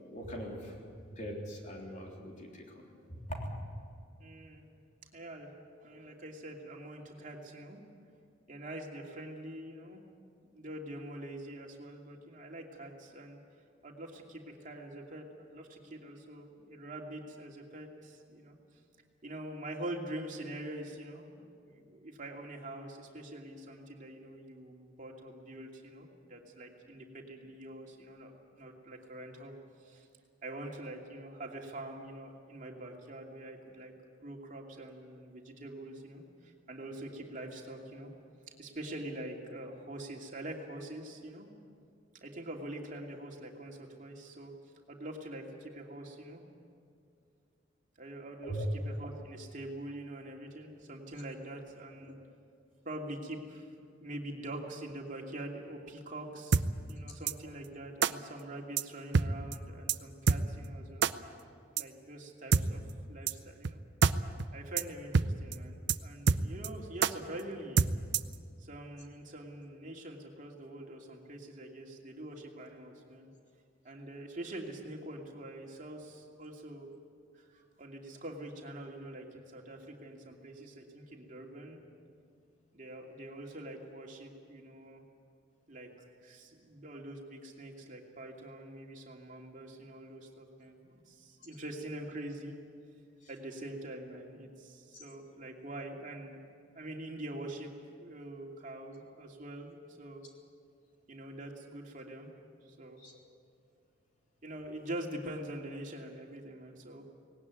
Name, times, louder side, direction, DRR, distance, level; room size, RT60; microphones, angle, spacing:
voice 1, 0.1-0.7 1.1-2.6 3.1-3.4 48.4-48.6 94.9-95.0 103.0-103.1, equal, 40° left, 0 dB, 3.6 m, -41 dB
voice 2, 4.2-4.6 5.1-5.5 5.8-7.8 8.5-10.0 10.5-13.4 13.8-18.6 19.2-29.5 29.8-30.1 30.4-33.9 34.2-38.1 38.6-41.5 42.2-44.5 44.9-46.4 48.0-48.6 48.8-52.3 52.8-53.7 54.0-56.6 56.9-61.1 61.7-62.8 63.1-63.8 64.5-67.8 68.6-73.3 73.8-76.9 77.3-81.8 82.7-85.0 85.7-85.9 86.2-92.5 93.3-96.4 96.7-97.7 98.0-100.2 101.1-102.3 102.6-103.0 104.4-107.0, right 1 dB, 40° right, 0 dB, 2.7 m, -44 dB
sound 1, 56.5-56.6 57.3-57.4 58.0-58.1 58.8-58.9 59.1-59.3 59.5-59.6 59.9-60.0 60.3-60.4 61.0-61.1 61.8-61.9 62.5-62.6 63.3-63.4 63.6-63.7 64.0-64.1 64.4-64.5 64.8-64.9 65.1-65.3 65.5-65.6 65.9-66.0 66.3-66.7 67.0-67.1 67.8-68.3, right 5 dB, 60° right, 0.6 m, -25 dB
19.0 x 18.0 x 9.6 m, 2.3 s
head